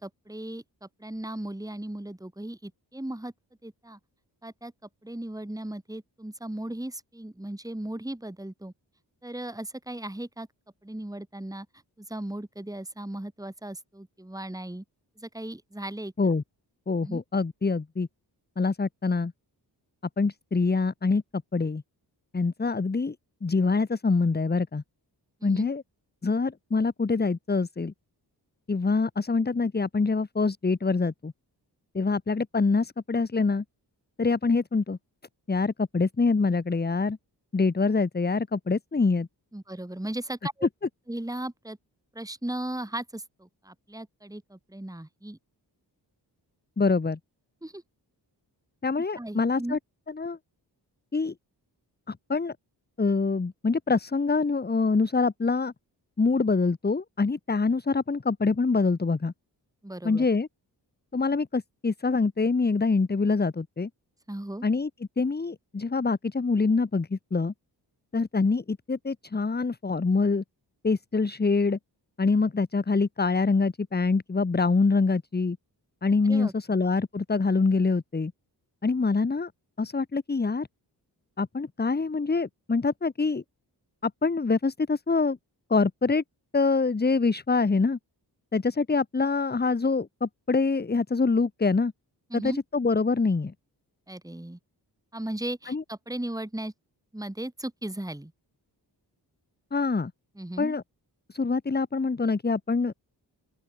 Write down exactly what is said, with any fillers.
कपडे कपड्यांना मुली आणि मुलं दोघंही इतके महत्त्व देता का त्या कपडे निवडण्यामध्ये तुमचा मूडही स्विंग म्हणजे मूडही बदलतो. तर अ, असं काही आहे का कपडे निवडताना तुझा मूड कधी असा महत्त्वाचा असतो किंवा नाही? असं काही झालंय का? हो. हो, हं, हो. अगदी, अगदी. मला असं वाटतं ना, आपण स्त्रिया आणि कपडे यांचा अगदी जिव्हाळ्याचा संबंध आहे बरं का. हं, हं. म्हणजे जर मला कुठे जायचं असेल किंवा असं म्हणतात ना, की आपण जेव्हा फर्स्ट डेटवर जातो, तेव्हा आपल्याकडे पन्नास कपडे असले ना, तरी आपण हेच म्हणतो, "यार कपडेच नाही आहेत माझ्याकडे यार. डेटवर जायचं यार कपडेच नाही आहेत." बरोबर. म्हणजे सगळ्यात पहिला प्र प्रश्न हाच असतो, आपल्याकडे कपडे नाही. बरोबर. त्यामुळे असं आहे. मला असं हं, वाटतं ना, की आपण अ, म्हणजे प्रसंगानु अ, नुसार आपला मूड बदलतो आणि त्यानुसार आपण कपडे पण बदलतो बघा. बरोबर. म्हणजे तुम्हाला मी कस किस्सा सांगते. मी एकदा इंटरव्ह्यूला जात होते हो. आणि तिथे मी जेव्हा बाकीच्या मुलींना बघितलं, तर त्यांनी इतके ते छान फॉर्मल पेस्टल शेड आणि मग त्याच्याखाली काळ्या रंगाची पॅन्ट किंवा ब्राउन रंगाची आणि मी अरे असं बापरे! सलवार कुर्ता घालून गेले होते आणि मला ना असं वाटलं, की यार आपण काय म्हणजे म्हणतात ना, की आपण व्यवस्थित असं कॉर्पोरेट अ, जे विश्व आहे ना, त्याच्यासाठी आपला हा जो कपडे ह्याचा जो लूक आहे ना, हं, कदाचित तो बरोबर नाहीये. अरे! हां, म्हणजे आणि कपडे निवडण्यामध्ये चुकी झाली. हां, हं, हं. पण सुरुवातीला आपण म्हणतो ना, की आपण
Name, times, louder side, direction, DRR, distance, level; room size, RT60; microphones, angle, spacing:
voice 1, 0.0-3.3 3.6-4.0 4.4-4.7 5.0-8.7 9.2-10.5 10.8-11.7 12.0-14.8 15.2-16.1 17.0-17.2 25.4-25.7 39.5-40.7 41.1-41.8 42.1-45.4 47.6-47.8 49.2-49.8 59.8-60.3 64.3-64.7 76.3-76.5 92.3-92.6 94.1-94.6 95.1-96.7 97.1-98.3 100.4-100.7, right 1 dB, 10° right, 3.2 m, -36 dB
voice 2, 16.9-18.1 18.6-19.3 20.2-21.2 21.5-21.8 22.3-23.1 23.4-24.8 25.4-25.8 26.2-27.9 28.7-31.3 31.9-33.6 34.2-35.0 35.5-37.2 37.5-39.3 46.8-47.2 48.8-49.8 50.2-50.4 51.1-51.3 52.1-52.5 53.0-55.7 56.2-59.3 60.0-60.5 61.1-63.9 64.6-64.9 65.2-67.5 68.1-70.4 70.8-71.8 72.2-75.6 76.0-78.3 78.8-79.5 79.8-80.7 81.4-83.4 84.0-85.4 85.7-86.2 86.5-88.0 88.5-91.9 92.3-93.5 95.7-95.8 99.7-100.1 100.6-100.8 101.3-102.9, left 4 dB, 25° left, 1.0 m, -25 dB
open air
cardioid pair, 70°, 41 cm